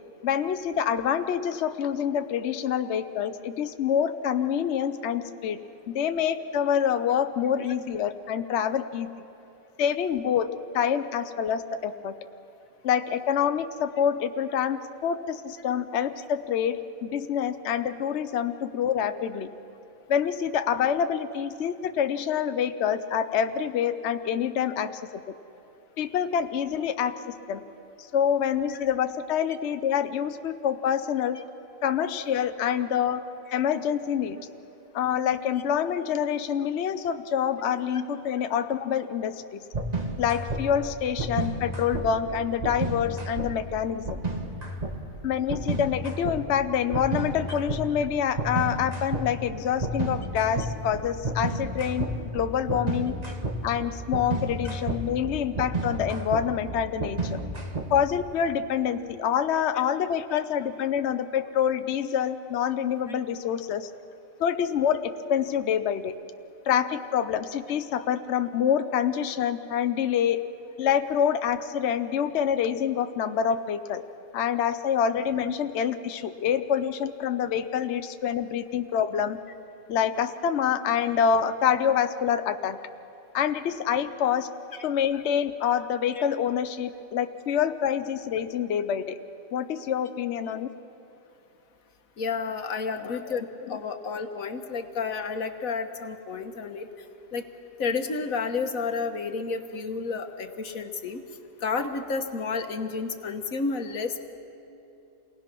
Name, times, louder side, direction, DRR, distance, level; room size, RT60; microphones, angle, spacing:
voice 1, 0.2-5.6 5.9-9.1 9.8-12.1 12.8-19.5 20.1-25.2 26.0-27.6 28.1-31.4 31.8-34.4 34.9-39.6 40.2-44.2 45.2-52.1 52.3-53.2 53.6-57.4 57.9-63.9 64.4-66.1 66.7-70.4 70.8-74.0 74.3-79.4 79.9-82.8 83.3-84.5 84.8-89.1 89.5-90.7 93.0-93.8, left 8 dB, 60° left, 9 dB, 0.9 m, -26 dB
sound 1, 39.7-40.6 41.2-42.1 42.6-43.5 44.0-44.9 45.5-46.4 46.9-47.8 48.4-49.2 49.8-58.1, right 2 dB, 30° right, 1.5 m, -31 dB
voice 2, 92.2-96.9 97.3-97.4 97.8-101.2 101.6-104.2, left 4 dB, 80° left, 7 dB, 1.6 m, -31 dB
27.5 x 20.0 x 6.0 m, 2.9 s
omnidirectional pair, 1.4 m